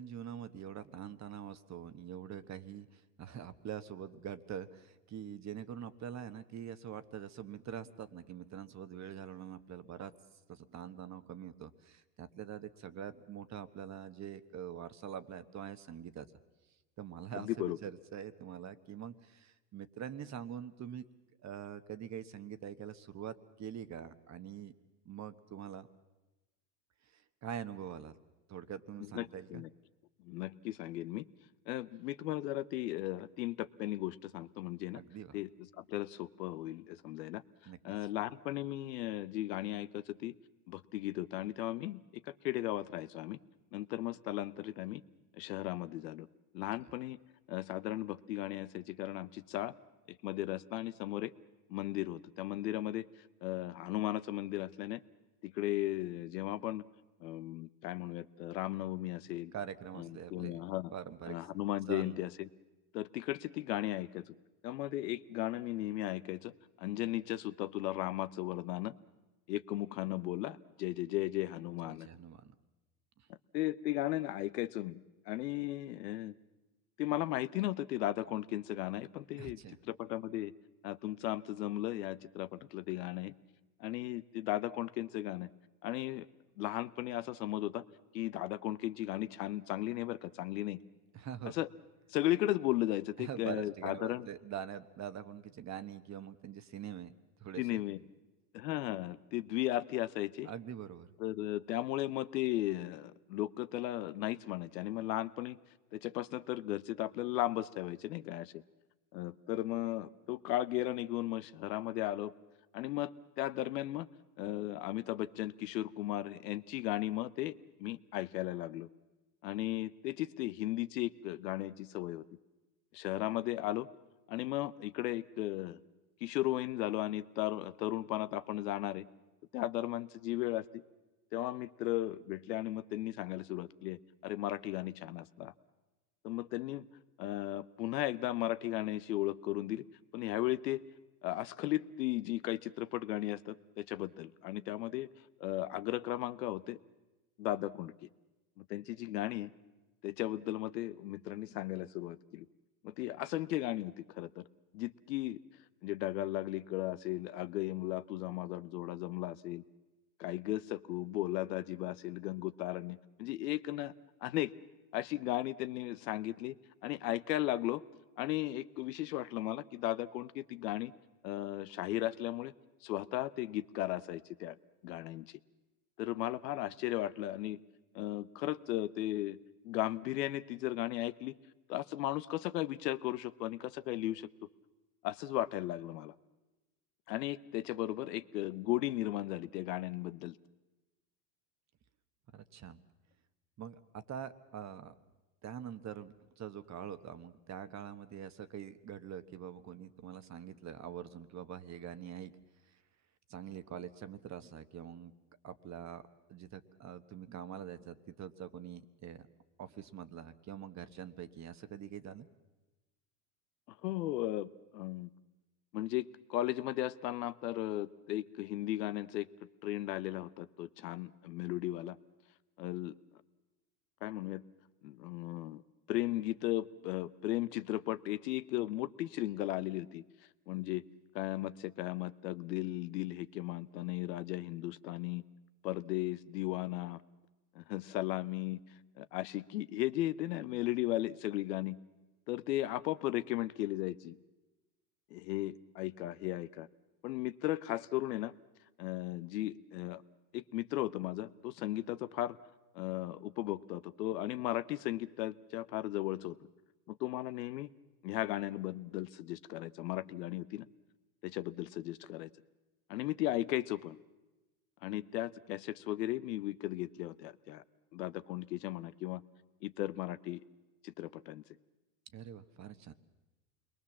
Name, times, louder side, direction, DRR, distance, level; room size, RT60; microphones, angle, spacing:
voice 1, 0.0-10.1 10.5-16.3 17.0-21.1 21.4-24.7 25.0-25.9 27.1-28.1 28.5-29.6 34.9-35.4 37.6-38.0 59.5-60.6 60.9-61.4 61.9-62.2 71.8-72.5 79.4-79.8 91.1-91.6 93.2-97.1 97.4-97.8 100.4-101.1 192.3-192.8 193.6-194.9 195.4-202.3 203.3-205.1 205.4-206.0 206.3-209.3 209.6-212.3 272.1-272.9, right 9 dB, 35° right, 13 dB, 1.3 m, -44 dB
voice 2, 17.3-17.8 29.1-29.7 30.2-31.2 31.7-35.0 35.3-35.5 35.8-37.4 37.8-40.3 40.7-42.0 42.4-43.4 43.7-45.0 45.4-46.3 46.5-47.2 47.5-49.7 50.1-51.3 51.7-53.1 53.4-55.0 55.4-56.8 57.2-59.5 60.0-60.9 61.3-62.5 62.9-64.3 64.6-66.5 66.8-68.9 69.5-72.1 73.5-75.0 75.3-76.3 77.0-79.6 79.9-80.5 80.8-83.3 83.8-85.5 85.8-86.3 86.6-87.8 88.1-90.8 91.5-91.7 92.1-94.3 97.6-98.0 98.5-100.5 101.2-105.6 105.9-108.6 109.1-112.3 112.7-114.1 114.4-117.5 117.8-118.9 119.4-122.2 122.9-123.9 124.3-125.8 126.2-129.1 129.5-130.8 131.3-135.5 136.2-136.8 137.2-139.8 140.1-140.8 141.2-145.1 145.4-146.8 147.4-147.9 148.6-149.5 150.0-152.5 152.8-154.4 154.7-155.4 155.8-159.6 160.2-163.9 164.2-164.5 164.9-166.5 166.8-167.8 168.2-170.9 171.2-172.5 172.8-174.5 174.8-175.3 176.0-177.6 177.9-179.4 179.6-181.3 181.7-184.3 185.0-186.1 187.1-190.4 213.8-215.1 215.7-219.3 219.6-222.0 222.6-222.9 224.0-224.4 224.8-225.6 225.9-230.0 230.5-230.8 231.1-235.2 235.6-237.0 237.6-238.6 239.0-241.8 242.3-244.2 245.1-246.7 247.0-248.3 248.8-250.0 250.3-252.4 252.7-256.4 256.9-257.7 258.0-260.7 261.2-262.3 262.9-264.0 264.8-267.6 267.9-269.2 269.6-270.4 270.8-271.4, left 15 dB, 75° left, 14 dB, 0.9 m, -36 dB
28.0 x 22.0 x 7.3 m, 1.1 s
hypercardioid pair, 90°, 49 cm